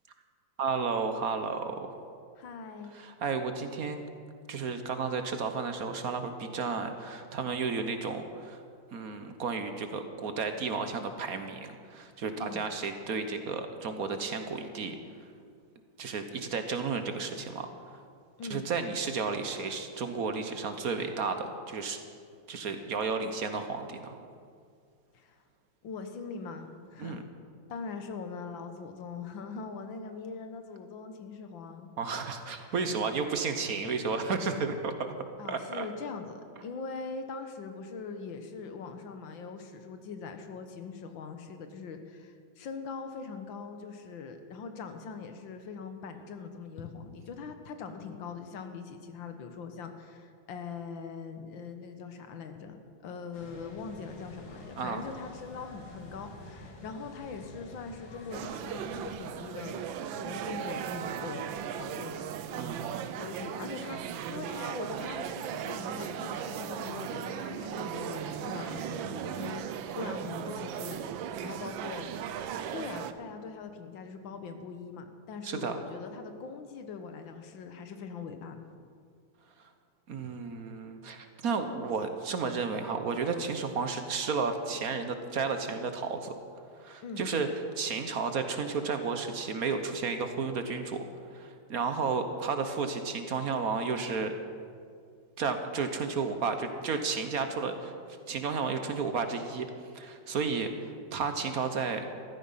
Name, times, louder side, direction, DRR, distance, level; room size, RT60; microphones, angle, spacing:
voice 1, 0.6-1.9 2.9-4.0 4.5-8.6 8.9-15.0 16.0-17.7 18.5-22.0 22.5-24.2 27.0-27.2 32.0-35.1 35.5-35.9 54.8-55.0 62.5-62.8 75.4-75.8 80.1-86.3 86.8-87.5 87.7-91.0 91.3-94.3 95.4-97.9 98.3-102.1, right 5 dB, 55° right, 7 dB, 1.3 m, -32 dB
voice 2, 2.4-3.0 12.4-12.6 18.4-18.7 25.1-25.4 25.8-27.3 27.7-31.9 32.6-32.7 35.4-62.2 63.2-71.0 71.4-72.1 72.6-78.6 87.0-87.2, left 5 dB, 85° left, 7 dB, 1.9 m, -42 dB
sound 1, 53.3-59.2, left 1 dB, 55° left, 2.2 m, -49 dB
sound 2, 58.3-73.1, right 9 dB, 85° right, 1.5 m, -37 dB
15.0 x 13.0 x 5.7 m, 2.2 s
omnidirectional pair, 2.1 m